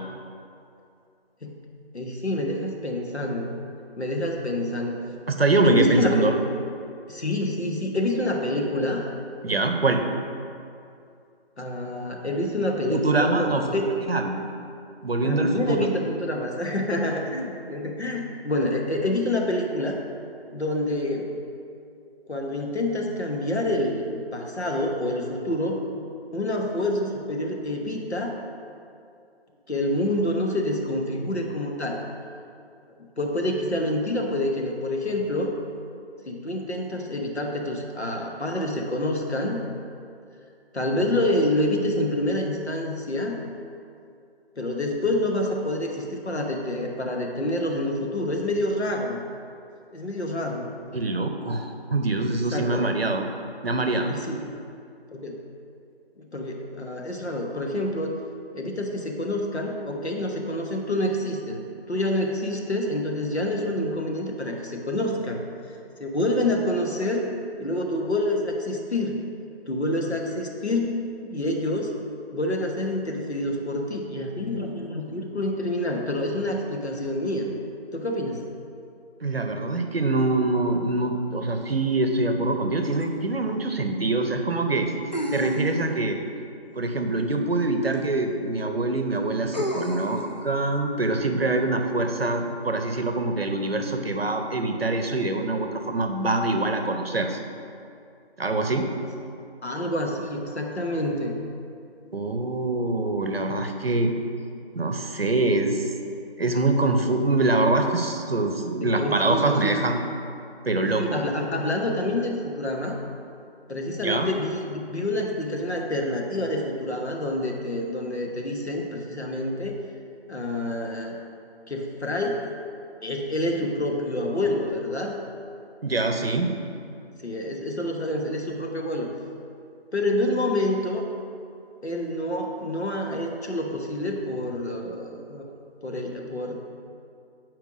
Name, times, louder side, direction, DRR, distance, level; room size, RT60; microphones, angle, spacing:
voice 1, 1.9-3.6 4.0-5.0 5.6-6.4 7.1-9.1 11.6-13.9 15.2-20.0 20.5-21.3 22.3-25.8 26.3-28.3 29.7-32.0 33.0-35.5 36.2-39.7 40.7-43.4 44.6-49.2 49.9-50.7 52.3-52.8 54.1-54.5 55.1-55.4 56.2-58.1 58.5-65.4 65.7-67.3 67.6-69.1 69.7-71.0 71.2-71.9 72.3-77.5 77.9-78.5 99.6-101.4 108.8-109.8 110.8-113.0 113.7-119.8 120.3-121.2 121.7-122.5 123.0-125.2 127.2-129.1 129.9-131.1 131.8-135.5 135.8-136.7, left 1 dB, 85° left, 1 dB, 1.0 m, -27 dB
voice 2, 5.3-6.3 9.4-10.0 12.9-13.6 14.1-14.4 15.0-15.8 50.9-53.2 53.6-54.1 79.2-84.9 85.3-86.2 86.8-97.4 98.4-98.9 102.1-104.1 104.7-105.9 106.4-110.0 110.6-111.2 114.0-114.3 125.8-126.5, right 2 dB, 65° right, 5 dB, 0.7 m, -24 dB
sound 1, 83.0-83.1 85.1-86.1 87.9-88.0 89.5-90.3, left 1 dB, 45° left, 0.5 m, -30 dB
6.1 x 4.5 x 3.8 m, 2.5 s
figure-of-eight pair, 170°, 32 cm